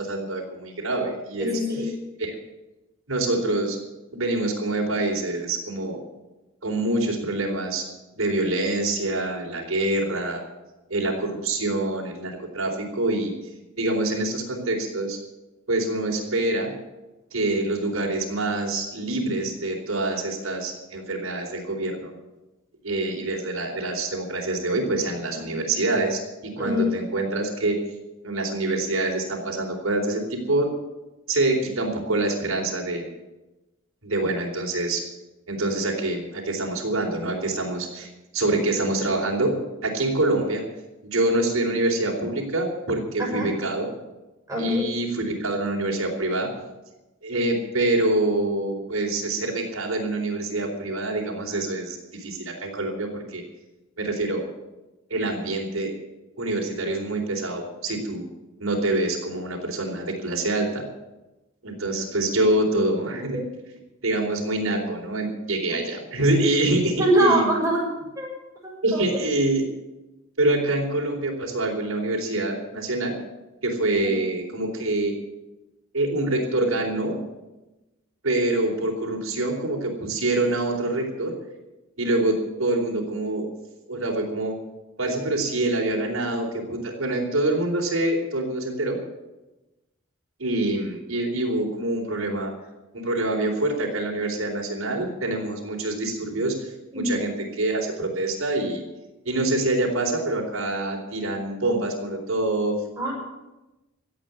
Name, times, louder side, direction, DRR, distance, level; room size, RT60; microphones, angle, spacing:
voice 1, 0.0-1.6 2.2-2.3 3.1-3.8 4.1-6.0 6.6-7.8 8.1-10.4 10.9-13.3 13.8-15.2 15.7-16.7 17.3-22.1 22.8-27.8 28.2-30.7 31.3-33.1 34.0-35.0 35.5-39.5 39.8-40.6 41.0-43.9 44.6-46.5 47.2-53.4 54.0-54.4 55.1-55.9 56.4-58.3 58.6-60.8 61.6-63.4 64.0-67.5 68.8-69.6 70.4-73.1 73.6-75.2 75.9-77.2 78.2-81.3 82.0-83.5 83.9-84.6 85.0-89.0 90.4-92.5 92.9-98.8 99.2-102.8, right 2 dB, 85° right, 0 dB, 4.1 m, -25 dB
voice 2, 1.4-1.9 25.5-25.7 26.6-26.8 43.2-43.5 44.5-44.8 63.2-63.5 67.0-67.8 68.2-68.3 68.6-69.0 96.9-97.1 103.0-103.1, right 1 dB, 15° right, -4 dB, 6.9 m, -24 dB
15.0 x 8.5 x 9.7 m, 1.0 s
head